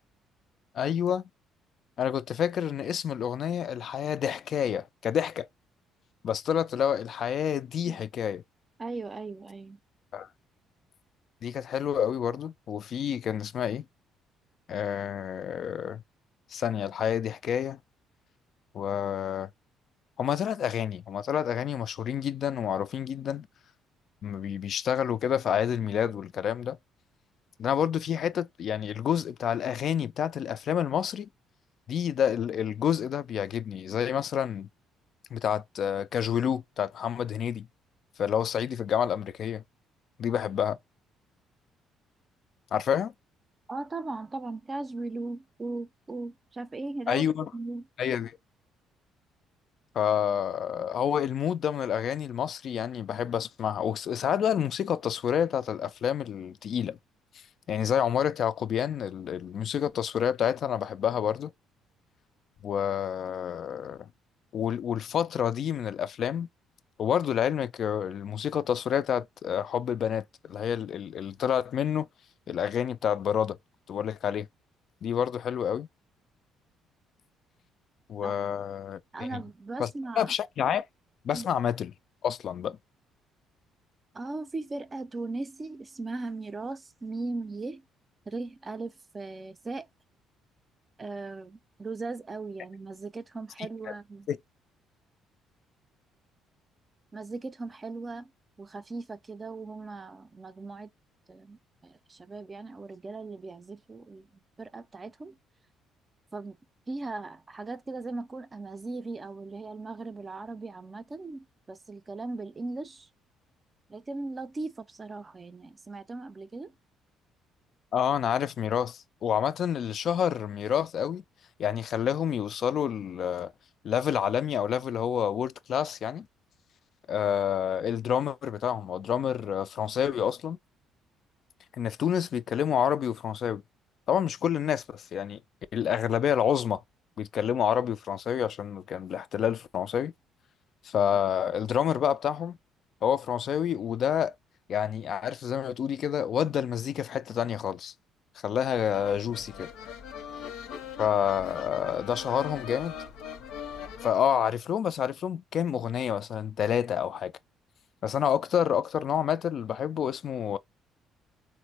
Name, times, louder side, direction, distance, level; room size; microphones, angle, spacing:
voice 1, 0.7-1.3 2.0-5.5 6.2-8.4 10.1-10.3 11.4-13.8 14.7-16.0 16.5-17.8 18.7-19.5 20.2-23.5 24.2-26.8 27.6-31.3 31.9-34.7 35.3-37.7 38.2-39.6 40.2-40.8 42.7-43.1 47.1-47.5 48.0-48.4 49.9-57.0 57.7-61.5 62.6-64.1 64.5-66.5 67.0-72.1 72.5-73.6 73.9-74.5 75.0-75.9 78.1-79.4 79.8-79.9 80.2-80.9 81.2-81.9 82.2-82.8 93.9-94.0 94.3-94.4 117.9-121.2 121.6-123.5 123.8-126.3 127.1-130.6 131.8-133.6 134.1-135.4 135.7-136.8 137.2-140.1 140.8-142.6 143.0-144.3 144.7-147.9 148.4-149.7 151.0-152.9 154.0-157.3 158.0-160.6, left 9 dB, 50° left, 0.3 m, -28 dB
voice 2, 8.8-9.8 43.7-47.9 78.2-78.4 79.1-80.3 81.3-81.5 84.1-87.8 88.3-89.9 91.0-94.3 97.1-98.3 98.6-100.9 101.3-105.4 106.3-106.6 106.9-113.1 113.9-116.7, right 3 dB, 20° right, 0.4 m, -38 dB
sound 1, 148.9-154.1, left 8 dB, 85° left, 0.8 m, -41 dB
4.1 x 2.1 x 2.9 m
cardioid pair, 145°, 0 cm